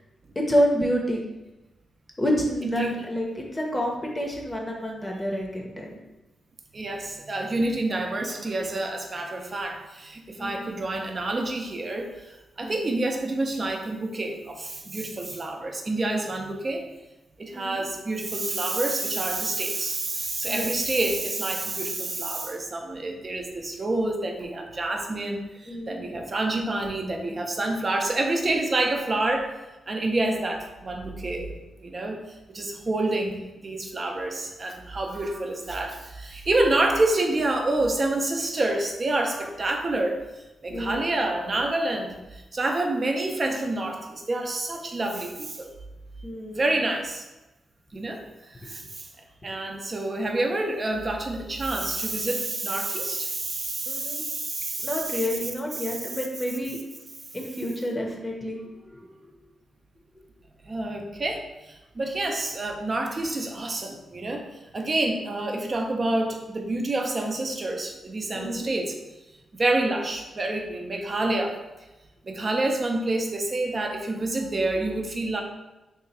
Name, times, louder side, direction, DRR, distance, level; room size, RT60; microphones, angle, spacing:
voice 1, 0.4-1.2 2.2-6.0 10.4-10.7 12.6-12.9 17.5-17.8 20.4-20.7 25.7-26.1 40.7-41.0 46.2-46.6 53.9-54.3 54.8-56.8 57.3-58.6 58.9-59.1 68.3-68.7, equal, 20° left, -1 dB, 0.7 m, -28 dB
voice 2, 2.6-3.0 6.7-16.8 17.4-29.5 29.9-32.2 32.5-40.2 40.6-45.7 46.5-47.2 47.9-48.2 48.5-49.1 49.4-55.3 55.7-56.0 60.6-64.5 64.7-68.9 69.6-71.6 72.2-75.4, right 2 dB, 40° right, 3 dB, 0.6 m, -28 dB
2.8 x 2.4 x 4.1 m, 1.0 s
cardioid pair, 70°, 0 cm